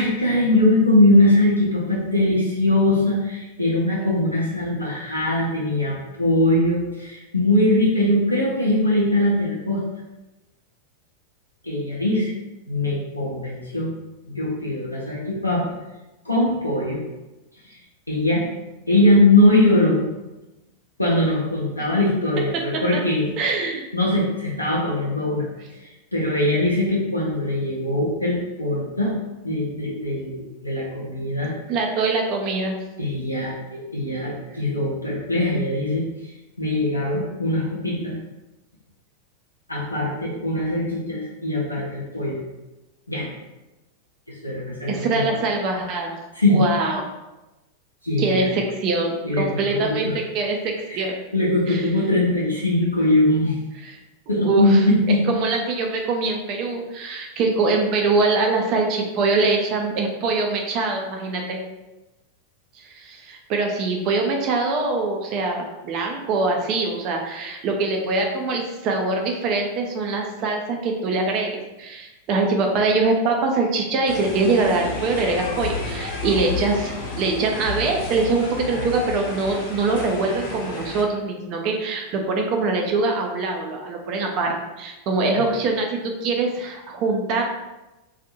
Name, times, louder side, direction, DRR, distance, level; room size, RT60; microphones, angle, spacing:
voice 1, 0.0-9.8 11.6-12.3 12.7-13.9 14.3-15.6 16.2-17.0 17.6-17.8 18.1-18.4 18.9-20.0 21.0-23.3 23.9-29.1 29.4-31.5 33.0-38.2 39.7-42.4 43.1-43.3 44.3-45.3 46.3-46.6 48.0-48.5 49.2-50.2 50.9-53.6 54.3-55.2 85.3-85.5, left 1 dB, 85° left, -5 dB, 0.7 m, -21 dB
voice 2, 23.4-23.8 31.7-32.8 44.9-46.2 46.5-47.1 48.2-51.1 51.7-51.8 54.4-61.6 62.8-87.4, right 3 dB, 40° right, 1 dB, 0.6 m, -23 dB
sound 1, 74.1-81.0, left 3 dB, 55° left, 0.8 m, -31 dB
2.6 x 2.4 x 4.1 m, 1.0 s
figure-of-eight pair, 90°, 0 cm